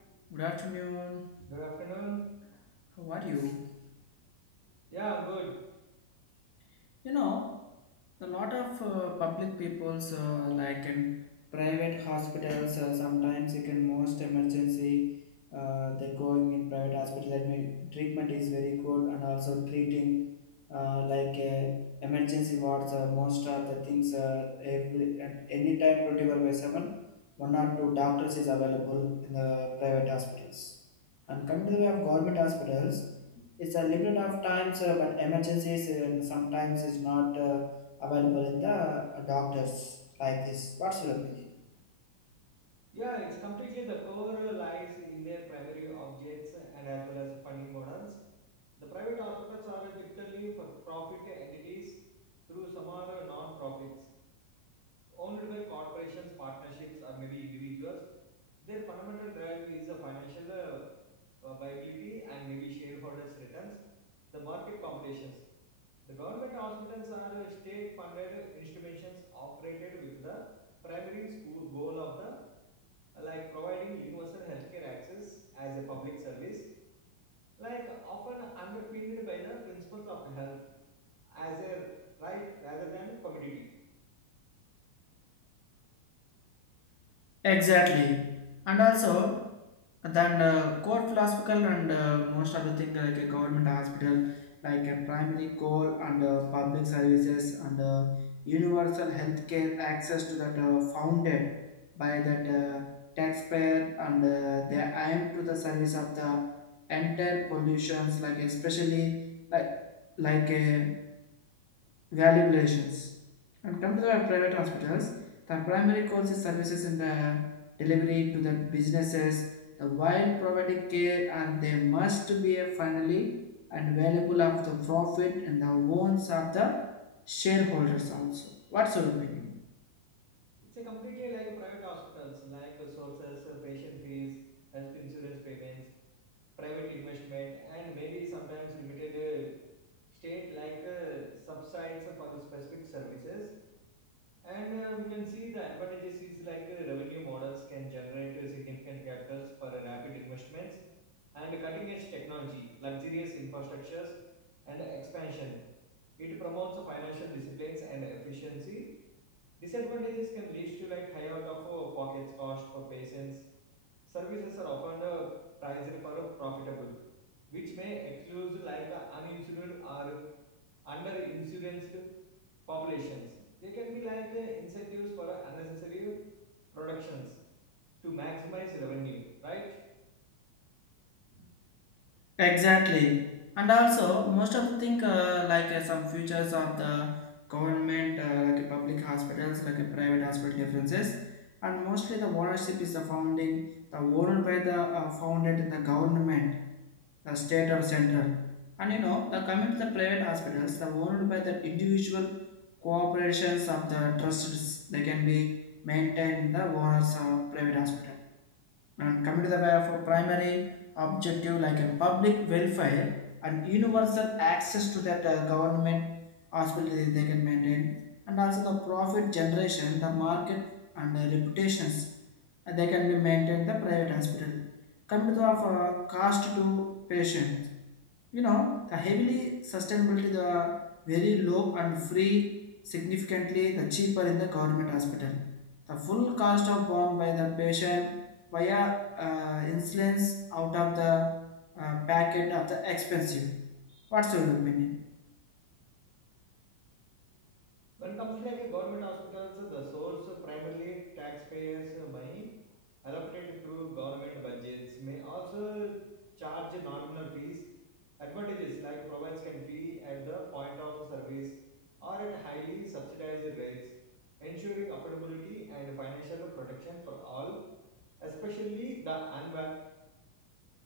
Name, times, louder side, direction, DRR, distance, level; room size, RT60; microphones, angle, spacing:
voice 1, 0.3-1.3 3.0-3.7 7.0-7.6 8.2-11.2 11.5-15.1 15.5-20.3 20.7-26.9 27.4-30.7 31.3-33.1 33.4-37.7 38.0-41.5 87.4-89.4 90.0-101.6 102.0-106.5 106.9-109.8 110.2-110.9 112.1-113.1 113.6-117.5 117.8-119.5 119.8-123.3 123.7-126.8 127.3-129.5 182.4-187.2 187.5-191.3 191.6-196.7 197.3-198.5 198.8-202.4 202.8-205.6 205.8-208.2 209.0-210.7 211.0-216.2 216.5-218.0 218.3-220.7 221.0-222.0 222.7-224.7 225.1-227.8 228.3-230.8 231.1-232.5 232.9-235.6 235.9-238.1 238.5-241.4 241.8-243.7 244.1-245.0, left 6 dB, 65° left, 3 dB, 2.5 m, -29 dB
voice 2, 1.5-2.4 4.9-5.6 42.9-48.2 48.8-51.9 52.5-53.9 55.1-58.0 58.6-60.9 61.4-63.8 64.3-65.4 66.0-70.4 70.8-72.4 73.1-76.6 77.6-80.6 81.3-81.9 82.2-83.7 130.6-134.3 134.7-135.9 136.6-139.5 140.2-143.5 144.4-150.7 151.3-154.1 154.7-155.6 156.2-158.9 159.6-163.4 164.1-165.3 165.6-167.0 167.5-170.2 170.8-172.0 172.7-176.2 176.7-177.3 178.0-179.8 243.9-244.1 248.0-252.6 253.0-256.0 256.4-257.6 258.2-261.5 262.0-263.8 264.4-267.6 268.2-269.6, right 2 dB, 35° right, -4 dB, 3.8 m, -41 dB
16.0 x 7.7 x 6.1 m, 0.97 s
omnidirectional pair, 3.6 m